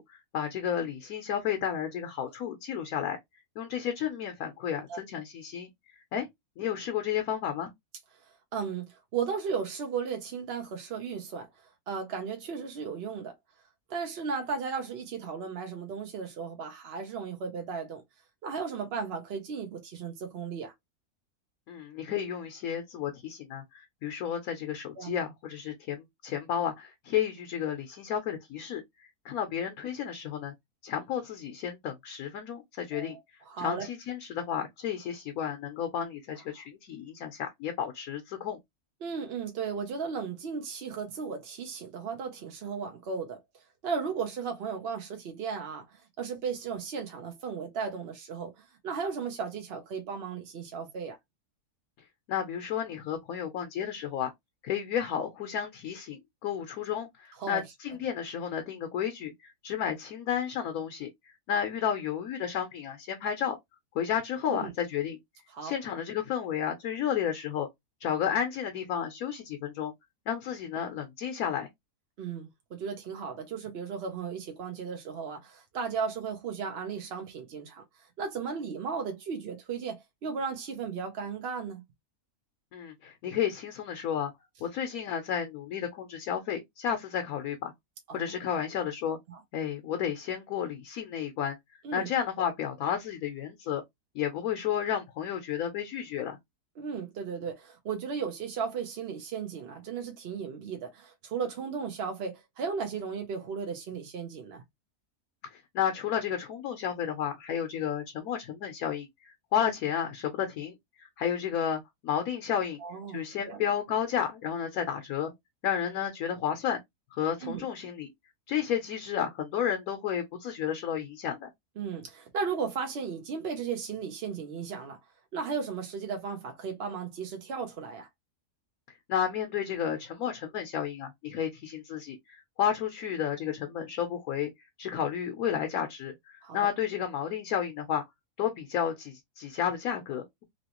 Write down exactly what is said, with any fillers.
把这个理性消费带来的这个好处记录下来，用这些正面反馈啊增强信心。哎，你有试过这些方法吗？嗯，我倒是有试过列清单和设预算，呃，感觉确实是有用的。但是呢，大家要是一起讨论买什么东西的时候吧，还是容易会被带动。那还有什么办法可以进一步提升自控力啊？嗯，你可以用一些自我提醒呢，比如说在这个手机啊，或者是填钱包啊，贴一句这个理性消费的提示。看到别人推荐的时候呢，强迫自己先等十分钟再决定。好嘞。长期坚持的话，这些习惯能够帮你在这个群体影响下也保持自控。嗯嗯，对，我觉得冷静期和自我提醒的话，倒挺适合网购的。但是如果是和朋友逛实体店啊，要是被这种现场的氛围带动的时候，那还有什么小技巧可以帮忙理性消费呀？那比如说你和朋友逛街的时候啊，可以约好互相提醒购物初衷。那哦，是的。进店的时候呢，定个规矩，只买清单上的东西。那遇到犹豫的商品啊，先拍照，回家之后啊嗯，再决定。现好。场的这个氛围啊，最热烈的时候，找个安静的地方休息几分钟，让自己呢冷静下来。嗯，我觉得挺好的。就是比如说和朋友一起逛街的时候啊，大家要是会互相安利商品进场，那怎么礼貌的拒绝推荐，又不让气氛比较尴尬呢？嗯，你可以轻松的说啊，我最近啊在努力的控制消费，下次再考虑吧。或者是开玩笑的说，哎，我得先过理性那一关。那嗯。这样的话，表达了自己的原则，也不会说让朋友觉得被拒绝了。嗯，对对对，我觉得有些消费心理陷阱啊，真的是挺隐蔽的。除了冲动消费，还有哪些容易被忽略的心理陷阱呢？那除了这个冲动消费的话，还有这个沉没成本效应，花了钱啊舍不得停，还有这个锚定效应，就是哦，先标高价，然后呢再打折，让人呢觉得划算和从嗯众心理。这些机制啊，很多人都会不自觉的受到影响的。嗯，那如果发现已经被这些心理陷阱影响了，那还有什么实际的方法可以帮忙及时跳出来呀？那面对这个沉没成本效应啊，你可以提醒自己，花出去的这个成本收不回，只考虑未来价值。好的。那对这个锚定效应的话，多比较几几家的价格，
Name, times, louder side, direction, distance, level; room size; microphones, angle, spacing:
voice 1, 0.0-3.2 3.6-6.3 6.6-7.7 21.7-30.5 30.8-33.2 33.6-38.6 52.3-54.3 54.6-63.6 63.9-65.2 65.6-67.7 68.0-69.9 70.3-71.7 82.7-84.3 84.6-87.7 88.1-89.2 89.5-91.6 91.9-93.8 94.1-96.4 105.4-112.8 113.1-115.3 115.6-116.8 117.1-118.1 118.5-121.5 129.1-134.5 134.8-138.0 138.4-140.4, left 9 dB, 70° left, 1.0 m, -32 dB
voice 2, 8.1-13.4 13.9-18.0 18.4-20.7 25.0-25.1 32.9-33.2 33.5-33.9 39.0-43.4 43.8-51.2 57.4-57.6 64.5-64.7 65.5-65.7 72.2-81.8 88.1-88.3 89.3-89.4 91.8-92.1 96.8-104.6 109.6-109.7 112.8-113.7 117.4-117.6 121.8-125.0 125.3-128.1 136.4-136.6, right 6 dB, 55° right, 0.7 m, -35 dB
3.0 x 2.8 x 2.8 m
omnidirectional pair, 1.7 m